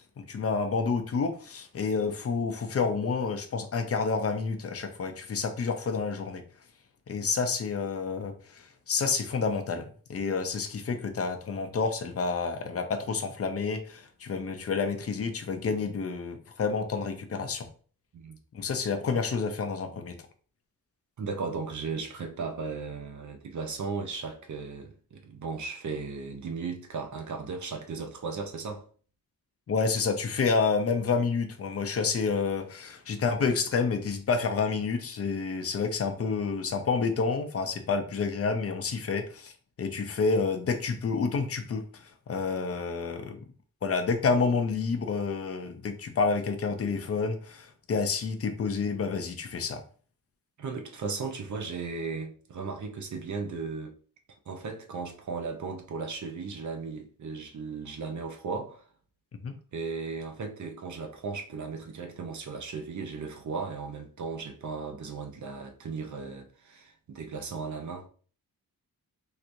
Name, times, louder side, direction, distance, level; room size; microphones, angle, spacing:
voice 1, 0.2-6.4 7.1-17.7 18.5-20.1 29.7-39.5 39.8-43.4 43.8-49.8 59.4-59.6, left 5 dB, 40° left, 0.5 m, -29 dB
voice 2, 21.2-28.9 50.6-53.9 54.5-58.9 59.7-68.1, right 4 dB, 50° right, 0.6 m, -36 dB
3.3 x 2.9 x 2.5 m
wide cardioid pair, 150°, 37 cm